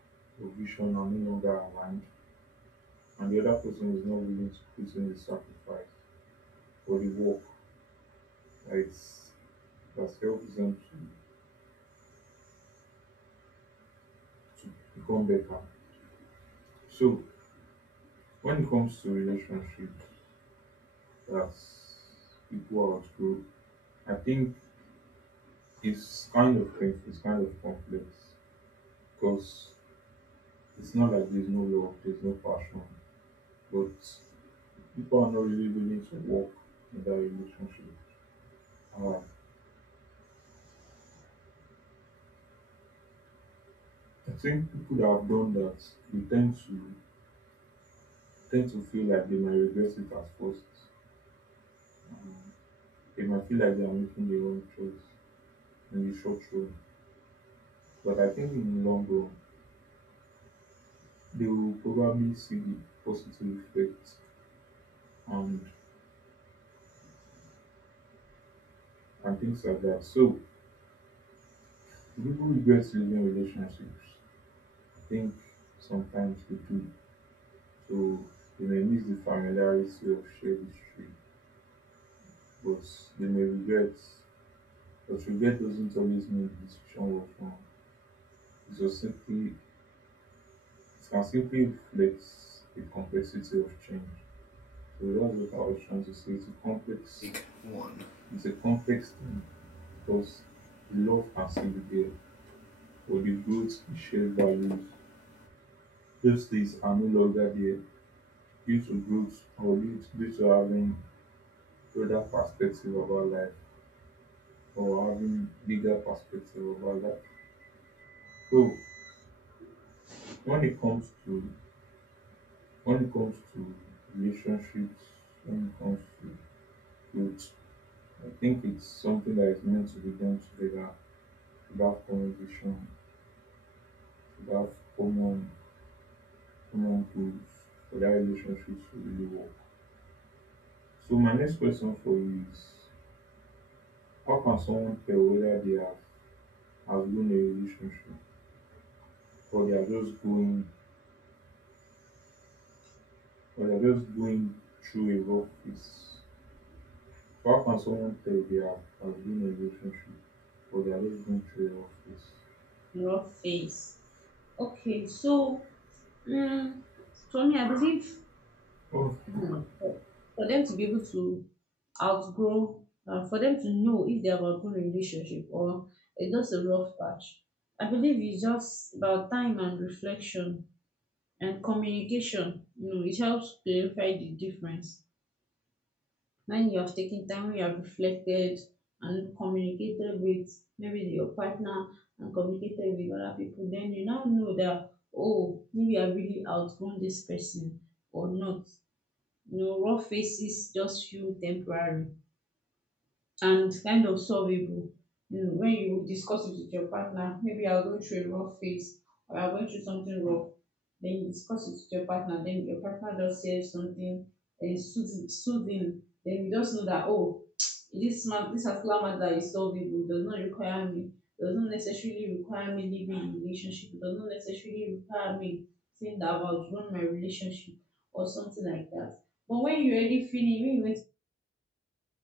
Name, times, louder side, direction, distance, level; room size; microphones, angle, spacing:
voice 1, 0.4-2.0 3.2-4.5 4.8-5.4 5.7-5.8 6.9-7.4 8.6-9.3 9.9-11.1 14.6-15.7 16.9-17.3 18.4-20.1 21.3-22.1 22.5-23.4 24.1-24.5 25.8-28.1 29.2-29.7 30.8-32.8 33.7-34.2 34.9-36.5 36.9-37.9 38.9-39.3 44.3-47.0 48.5-50.5 52.0-52.5 53.2-55.0 55.9-56.7 58.0-59.3 61.3-63.9 65.3-65.7 69.2-70.4 71.9-74.1 75.1-75.4 75.9-76.9 77.9-78.2 78.6-81.1 82.6-84.1 85.1-87.6 88.7-89.5 91.1-94.1 95.0-97.3 98.3-99.4 100.1-100.4 100.9-102.1 102.5-102.6 103.1-104.9 106.2-107.8 108.7-111.1 111.9-113.5 114.7-117.2 118.5-118.8 119.6-119.7 120.4-121.6 122.8-123.8 124.1-125.1 125.4-126.4 127.1-127.5 128.2-130.9 131.7-132.9 134.4-135.5 136.7-137.4 137.9-139.5 141.1-142.9 144.3-146.0 146.9-148.2 148.7-148.8 149.5-150.7 153.6-156.2 157.4-160.2 160.7-162.3 168.9-169.4, right 3 dB, 45° right, 0.6 m, -30 dB
sound 1, 97.2-105.5, left 1 dB, 40° left, 0.7 m, -46 dB
voice 2, 118.0-118.5 120.1-120.4 162.9-163.9 164.6-165.7 166.3-166.8 167.3-168.2 169.3-170.0 170.4-171.4 172.0-172.8 173.1-175.8 176.2-177.3 177.8-180.6 181.4-184.9 186.5-188.6 189.0-190.5 190.8-191.9 192.2-194.9 195.1-197.8 198.1-198.6 199.5-202.1 203.4-204.9 205.3-208.9 209.3-210.5 211.0-214.3 214.6-216.0 216.3-221.1 221.4-225.6 226.0-227.6 228.1-229.1 229.5-231.0, equal, 5° right, 0.4 m, -31 dB
3.0 x 2.2 x 3.1 m
head